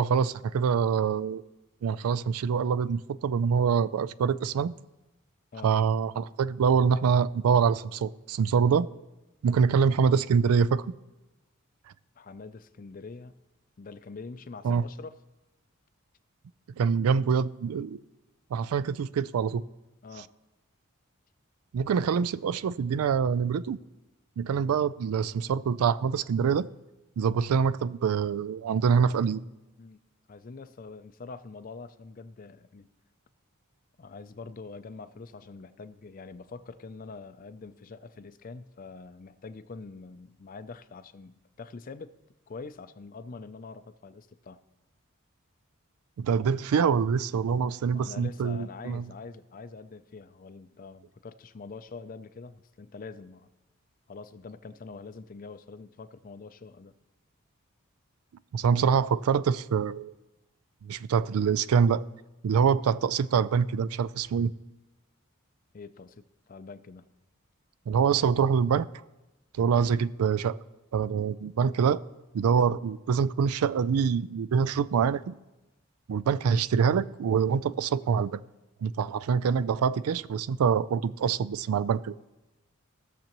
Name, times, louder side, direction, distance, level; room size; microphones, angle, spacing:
voice 1, 0.0-1.4 1.8-4.7 5.6-8.9 9.4-10.9 14.6-14.9 16.8-18.0 18.5-19.6 21.7-23.8 24.4-26.7 27.2-29.4 46.2-49.0 58.5-60.1 60.8-62.0 62.4-64.5 67.9-68.9 69.6-70.6 70.9-72.0 72.3-75.3 76.1-78.4 78.8-82.1, right 6 dB, 90° right, 0.3 m, -25 dB
voice 2, 12.2-13.4 13.8-15.2 20.0-20.3 29.8-30.0 30.3-32.9 34.0-42.1 42.5-44.6 47.9-53.5 54.1-56.9 65.7-67.1, left 4 dB, 40° left, 0.4 m, -44 dB
18.0 x 6.7 x 3.0 m
head